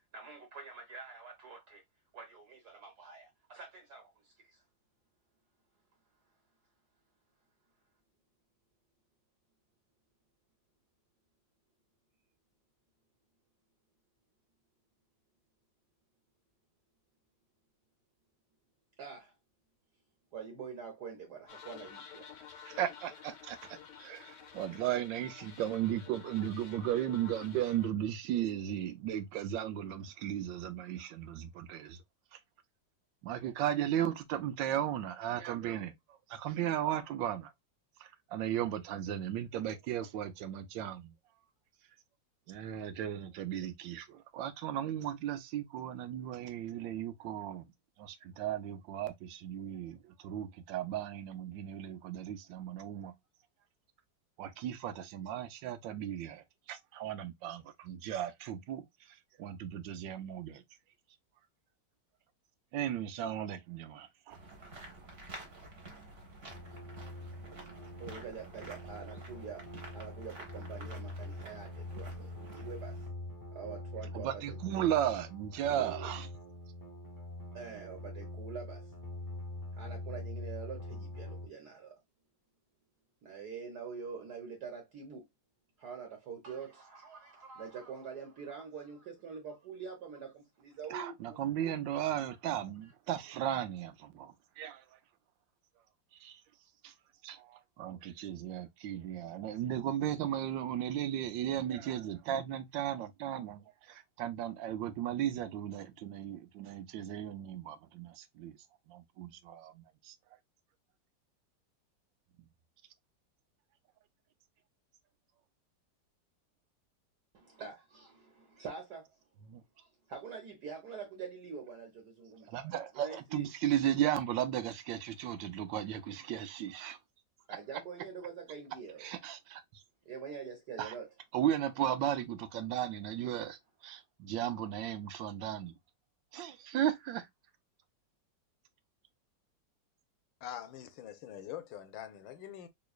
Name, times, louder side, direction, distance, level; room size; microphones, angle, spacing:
voice 1, 0.1-1.8 2.1-4.6 19.0-19.3 20.3-22.3 68.0-69.7 69.9-73.0 73.5-74.9 75.7-76.1 77.5-78.9 79.7-82.0 83.2-85.3 85.8-91.7 117.3-119.1 119.7-123.5 127.5-129.1 130.1-131.1, right 6 dB, 65° right, 1.4 m, -45 dB
sound 1, 21.5-27.9, left 7 dB, 55° left, 0.8 m, -51 dB
voice 2, 22.7-32.0 32.3-32.4 33.2-35.9 36.3-37.5 38.0-41.1 42.5-47.7 48.0-53.1 54.4-60.6 62.7-64.4 74.1-76.3 90.9-94.8 96.2-96.4 96.8-96.9 97.2-108.6 108.9-110.2 119.5-119.6 122.5-127.0 129.0-129.8 130.8-130.9 131.3-135.7 136.3-137.3, right 11 dB, 90° right, 1.3 m, -36 dB
sound 2, 64.3-73.1, right 2 dB, 35° right, 1.3 m, -50 dB
sound 3, 66.5-81.5, left 1 dB, 25° left, 0.4 m, -44 dB
voice 3, 140.4-142.7, left 11 dB, 85° left, 1.3 m, -44 dB
3.8 x 3.0 x 2.3 m
omnidirectional pair, 2.0 m